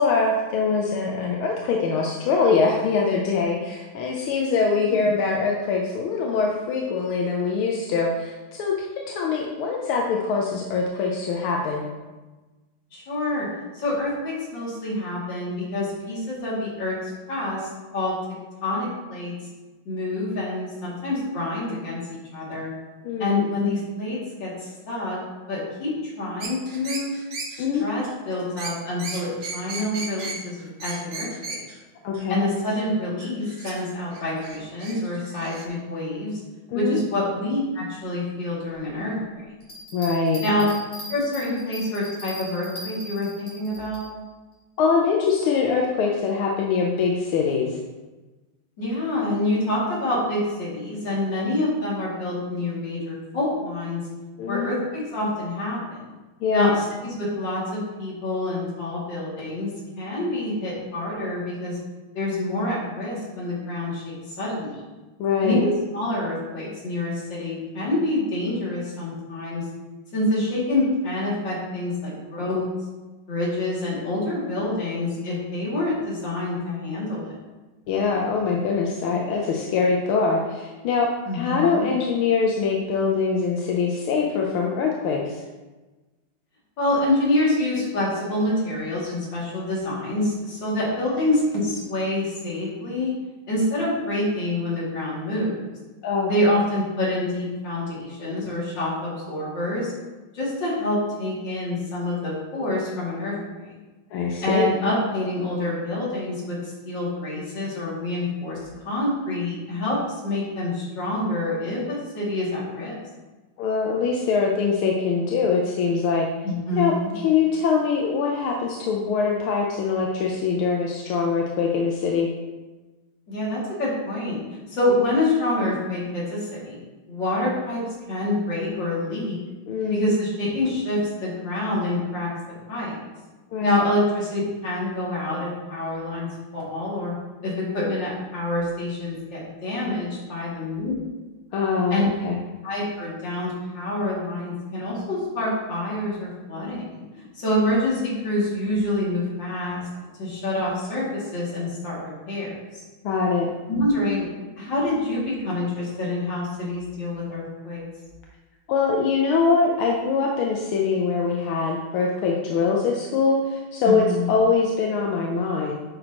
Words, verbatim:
Uh, there was a, an earthquake in Australia the other day, and it seems that we hear about earthquakes a little more frequently than we used to. So, can you tell me what exactly causes earthquakes to happen? Sure. So earthquakes mostly happen because pieces of the Earth's crust, called tectonic plates, move and sometimes grind against each other. And Hmm. when these plates get stuck but keep trying to move, Hmm. stress builds up until it finally releases as an earthquake. And Okay. the sudden release sends out vibrations or seismic waves, which Hmm. is what we actually feel during an earthquake. Right. Now, is there a certain place or type of earthquake you were thinking about? Well, I'm interested in earthquakes that happen near big cities. Yeah, and you talked about big cities, and many of them are built near major fault lines where Hmm. earthquakes often happen. Now, Yeah. cities with lots of people and tall buildings can be hit harder because there's more at risk when the ground shakes suddenly. And Right. even smaller earthquakes near a city can be dangerous sometimes since the shaking can affect things like roads, bridges, and older buildings if they weren't designed to handle it. Yeah. Oh my goodness. I, that's a scary thought. Now, how do Mhm. engineers make buildings and cities safer from earthquakes? Well, engineers use flexible materials and special designs so that buildings can sway safely instead of breaking when the ground moves. They Okay. often put in deep foundations or shock absorbers just to help take in some of the force from an earthquake. I see. And updating older buildings with steel braces or reinforced concrete helps make them stronger if a city is at risk. Well, at least there are things they can do, it seems like. Now, Mhm. can you tell me what happens to water pipes and electricity during a strong earthquake in a city? Yeah, that's a good point. So, when a strong earthquake hits a city, water pipes can break or leak Mm, because the shaking shifts the ground and cracks the pipes. Now, right. electricity can go out if power lines fall or if equipment at power stations get damaged by the move. Oh, And okay. pipes or downed power lines can also spark fires or flooding. So, emergency crews usually move fast to shut off surfaces and start repairs. Got it. I'm wondering, how did you become interested in how cities deal with earthquakes? Well, you know what? I grew up in a city where we had earthquake drills at school, so it's Mhm. always been on my mind.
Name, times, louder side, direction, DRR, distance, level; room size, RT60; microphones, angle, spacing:
voice 1, 0.0-11.9 23.0-23.4 27.6-27.8 32.0-32.4 36.7-37.0 39.9-40.4 44.8-47.8 54.4-54.7 56.4-56.7 65.2-65.6 77.9-81.1 81.3-85.4 96.0-96.3 104.1-104.7 113.6-116.3 116.7-122.3 129.7-130.1 133.5-133.8 141.5-142.4 153.0-153.5 158.7-165.7, left 5 dB, 85° left, 0 dB, 1.6 m, -23 dB
voice 2, 12.9-13.5 13.7-18.1 18.6-19.3 19.8-22.0 22.3-22.7 23.2-25.2 25.5-27.1 27.6-31.6 32.3-36.4 36.7-39.2 40.4-40.7 41.1-44.1 48.8-54.0 54.5-56.1 56.5-61.8 62.1-64.8 65.4-69.6 70.1-72.7 73.3-77.3 81.2-81.9 86.8-93.1 93.5-95.6 96.2-99.9 100.3-103.3 103.6-103.7 104.4-106.6 106.9-108.6 108.8-110.0 110.2-112.9 116.4-117.1 123.3-126.8 127.1-129.4 129.9-132.3 132.7-133.0 133.6-137.1 137.4-141.0 141.9-142.1 142.6-149.8 150.2-152.8 153.7-154.3 154.6-157.8 163.8-164.3, left 1 dB, 60° left, -7 dB, 3.2 m, -27 dB
sound 1, 26.4-31.8 32.1-32.2 32.7-32.8 33.2-33.9 34.1-35.7, right 3 dB, 50° right, 0.7 m, -36 dB
sound 2, 39.6-44.0, left 1 dB, 25° left, 2.8 m, -39 dB
9.9 x 6.2 x 3.0 m, 1.2 s
omnidirectional pair, 2.3 m